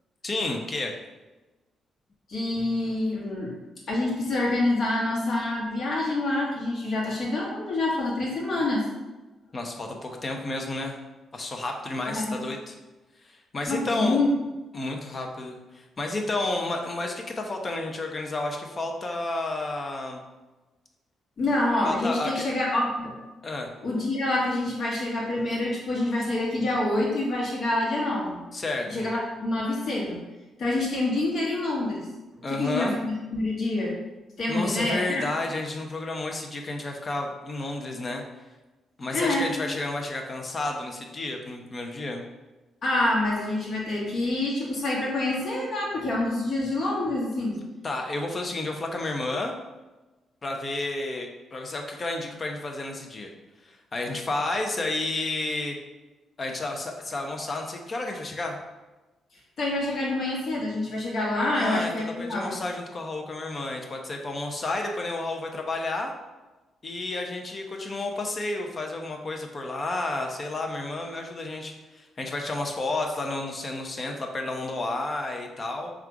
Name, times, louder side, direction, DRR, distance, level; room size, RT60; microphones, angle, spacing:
voice 1, 0.2-0.9 9.5-11.0 11.3-12.7 13.2-14.2 14.7-20.2 21.8-22.5 23.4-23.7 28.5-29.1 32.4-33.0 34.5-38.2 39.0-42.2 47.8-49.5 50.4-53.3 53.7-55.8 56.4-58.6 61.5-61.9 62.2-66.1 66.8-75.9, left 2 dB, 40° left, 2 dB, 0.8 m, -31 dB
voice 2, 2.3-3.5 3.9-8.9 12.1-12.4 13.7-14.3 21.4-23.1 23.8-28.4 28.9-30.2 30.6-32.1 32.5-34.0 34.4-35.2 39.1-39.5 42.8-47.6 59.6-62.6, left 2 dB, 55° left, -4 dB, 1.4 m, -27 dB
3.5 x 2.5 x 4.6 m, 1.1 s
hypercardioid pair, 45°, 0 cm